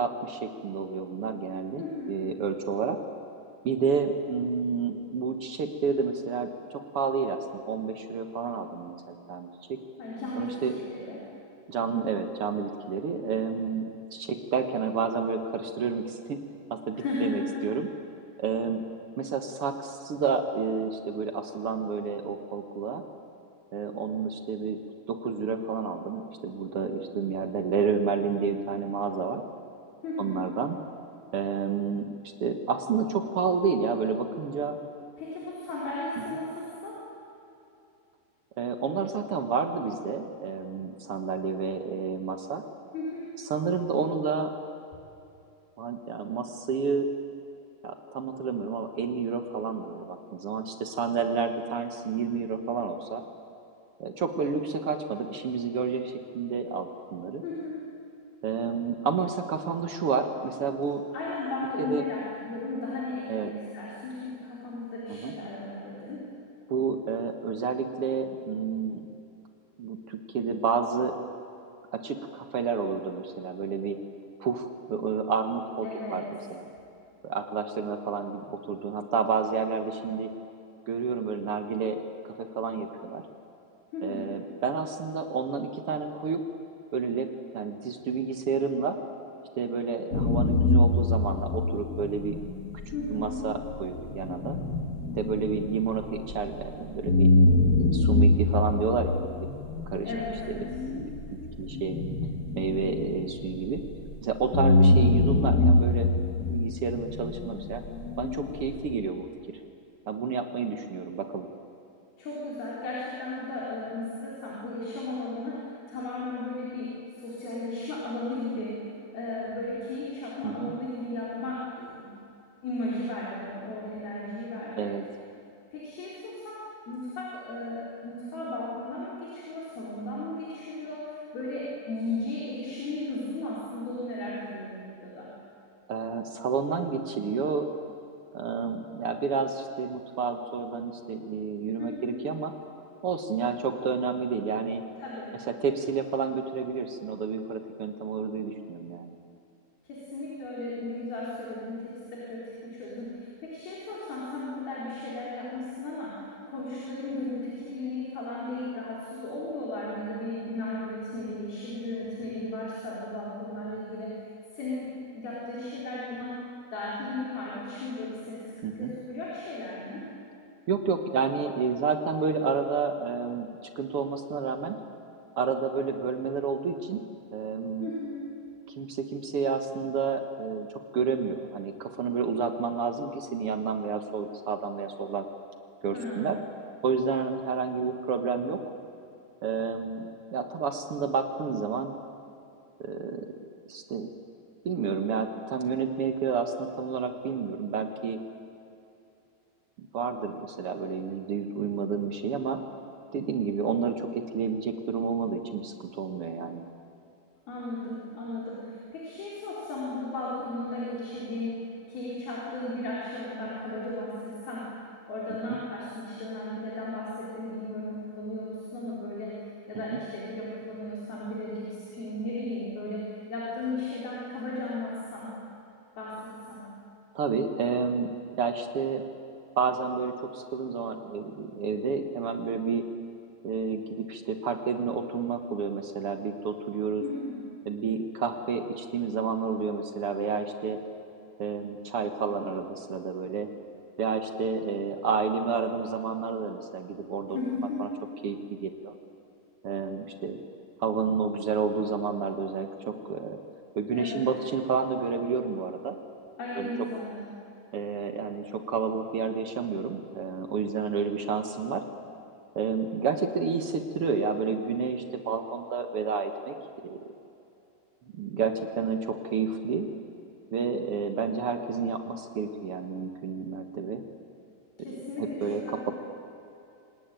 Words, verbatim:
altmış şeklinde oluyor bunlar genelde e, ölçü olarak. Bir de hmm, bu çiçekleri de mesela çok pahalı değil aslında. on beş euroya falan aldım mesela bir tane çiçek. Ama işte canlı, evet canlı bitkileri. E, çiçek derken hani bazen böyle karıştırıyorum ikisini. Aslında bitki demek istiyorum. E, mesela saksı da e, işte böyle asılan böyle o kolkuluğa. E, onun işte bir dokuz euro falan aldım. İşte burada yaşadığım yerde Leroy Merlin diye bir tane mağaza var. Onlardan. Ee, işte aslında çok pahalı değil ya böyle bakınca. Peki bu sandalyesi nasıl? Ee, onlar zaten vardı bizde e, sandalye ve e, masa. Hı. Sanırım da onu da yani masayı ya, tam hatırlamıyorum ama elli euro falan böyle baktığım zaman işte sandalyeler bir tanesi yirmi euro falan olsa e, çok böyle lükse kaçmadık, işimizi görecek şekilde aldık bunları. Hı. Ee, ama mesela kafamda şu var, mesela bu ülkede evet. Bu e, özellikle m, bu Türkiye'de bazı açık kafeler olurdu mesela, böyle bir puf, e, armut koltuk var mesela. Böyle arkadaşlarına falan gidip oturduğun, hatta bazı yerlerde şimdi görüyorum böyle nargile kafe falan yapıyorlar. Ee, ben aslında ondan iki tane koyup böyle lap, yani dizüstü bilgisayarımla işte böyle havanın güzel olduğu zamanla oturup böyle bir küçük bir masa koyup yanında de böyle bir limonata içerken böyle bir smoothie falan diyorlar ya, karışık işte bitki şey meyve e, suyu gibi. Mesela o tarz bir şeyi yudumlarken böyle bilgisayarımla çalışma mesela bana çok keyifli geliyor bu fikir. Ben bunu yapmayı düşünüyorum, bakalım. Çok güzel. Gerçekten bu da e, nasıl desem bu yaşam alanını tamamen böyle bir sosyalleşme alanı gibi e, böyle keyif Hı yapma hı. alanı gibi yapma imajı verdi bana, o enerjiyi verdi. Evet. Peki şey sorsam, mutfak e, mutfağa balkondan mı geçiliyor, salondan mı geçiliyor? Böyle yiyeceğe erişimin hızlı mı, aslında onu merak ediyorum burada da. Ee, salondan geçiliyor. Ee, ya biraz işte mutfağa sonradan işte e, yürümek gerekiyor ama olsun yani çok da önemli değil. Yani Tabii. mesela tepsiyle falan götürebilirsin. O da bir pratik yöntem olur diye düşünüyorum yani. Kesinlikle öyle, ne güzel söyledin. Tepsi de pratik bir çözüm. Peki şey sorsam, sen bu kadar bir şeyler yapmışsın ama komşuların gürültü kirliliği falan değil, rahatsız olmuyorlar mı? Ya da bir bina yönetmeliği, şehir yönetmeliği varsa bu balkonlarla ilgili senin yaptığın şeyler buna dahil mi, karmaşık mı, böyle seni Hı sıkıntıya hı. sokacak şeyler mi? Yok yok yani e, zaten böyle arada e, çıkıntı olmasına rağmen arada böyle bölmeler olduğu için e, Hı hı. kimse kimseyi aslında e, çok göremiyor. Hani kafanı böyle uzatman lazım ki seni yandan veya sol, sağdan veya soldan görsünler. O yüzden hani herhangi bir problem yok. E, ya tabii aslında baktığın zaman e, işte bilmiyorum yani tam yönetmelikleri aslında tam olarak bilmiyorum. Belki vardır mesela böyle yüzde yüz uymadığım bir şey ama dediğim gibi onları çok etkileyebilecek durum olmadığı için bir sıkıntı olmuyor yani. Anladım, anladım. Peki şey sorsam, bu balkonunda geçirdiğin, keyif çattığın bir akşamından kabaca bahsetsem, orada Hı ne hı. yaparsın? İşte nargileden bahsettin, bilmiyorum kullanıyor musun ama böyle, ya Hı da hı. işte bira kullanıyorsan bira, cips, film, ne bileyim böyle yaptığın bir şeyden kabaca anlatsan, bahsetsen. Tabii. em, ya işte bazen böyle çok sıkıldığım zaman ev- evde hemen böyle bir e, gidip işte park yerine oturmak oluyor mesela. Birlikte Hı oturuyoruz. hı. E, Bir kahve içtiğimiz zamanlar oluyor mesela veya işte e, çay falan arada sırada böyle. Veya işte e, ailemi aradığım zamanlarda da mesela gidip orada Hı oturmak hı. bana çok keyifli geliyor. E, işte havanın o güzel olduğu zamanlarda özellikle çok e, ve güneşin Evet. batışını falan da görebiliyorum bu arada. Ay Böyle ne çok güzel. Eee, yani çok kalabalık bir yerde yaşamıyorum. Eee, o yüzden hani öyle bir şansım var. Emm, gerçekten iyi hissettiriyor ya, böyle güne işte balkonda veda etmek, eee, gerçekten de çok keyifli ve eee, bence herkesin yapması gerekiyor yani mümkün mertebe. Eee, hep Kesinlikle böyle şu an kafa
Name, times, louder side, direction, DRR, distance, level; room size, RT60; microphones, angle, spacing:
voice 1, 0.0-3.0 3.6-7.4 7.7-9.8 10.3-10.7 11.7-13.9 14.1-16.4 16.7-17.9 18.4-18.8 19.2-23.0 23.7-24.8 25.1-29.4 30.2-30.8 31.3-32.0 32.4-34.8 38.6-42.6 43.5-44.5 45.8-47.1 47.8-53.2 54.0-57.4 58.4-61.0 61.9-62.0 63.3-63.5 65.1-65.3 66.7-69.1 69.8-71.2 71.9-74.0 74.4-76.2 76.5-76.7 77.2-80.3 80.9-83.2 84.0-86.4 86.9-87.3 87.5-89.0 89.5-92.4 93.1-94.6 95.1-97.3 97.8-99.5 99.9-100.1 100.5-100.6 100.9-102.1 102.6-103.8 104.2-106.1 106.5-107.8 108.2-109.6 110.1-111.5 120.4-120.7 124.8-125.1 135.9-137.7 138.3-142.5 143.0-144.8 145.6-149.2 168.6-168.9 170.7-173.5 173.7-174.8 175.4-177.0 177.3-177.9 178.8-185.2 185.8-186.4 186.8-188.6 189.4-191.9 192.8-193.2 193.7-194.1 194.6-198.2 199.8-202.6 203.1-206.6 215.5-215.6 219.9-220.0 227.1-229.0 229.6-232.8 233.4-237.0 237.6-240.8 241.4-243.5 244.0-247.4 247.8-247.9 248.2-248.9 249.6-250.4 250.8-253.4 253.7-255.9 256.6-256.7 257.7-261.8 262.5-266.5 266.8-267.1 268.2-269.9 270.5-274.0 274.9-275.9, right 5 dB, 60° right, 6 dB, 1.6 m, -30 dB
voice 2, 1.8-2.1 10.0-11.3 17.0-17.7 30.0-30.4 35.2-37.0 42.9-43.3 57.4-57.8 61.1-66.2 75.8-76.3 83.9-84.3 92.9-93.3 100.0-100.6 112.2-118.8 119.1-122.1 122.6-124.9 125.7-135.3 141.8-142.2 145.0-145.3 149.8-164.3 164.5-166.4 166.7-170.1 177.8-178.2 185.9-186.3 207.5-211.6 211.9-214.7 215.1-219.3 219.7-225.3 226.0-226.6 237.0-237.4 247.3-247.9 253.9-254.3 256.4-257.2 274.8-275.8, left 2 dB, 80° left, -5 dB, 6.0 m, -35 dB
sound 1, 90.1-96.6 97.1-104.1 104.5-108.9, left 2 dB, 40° left, 1.4 m, -25 dB
27.5 x 19.0 x 9.1 m, 2.7 s
omnidirectional pair, 4.3 m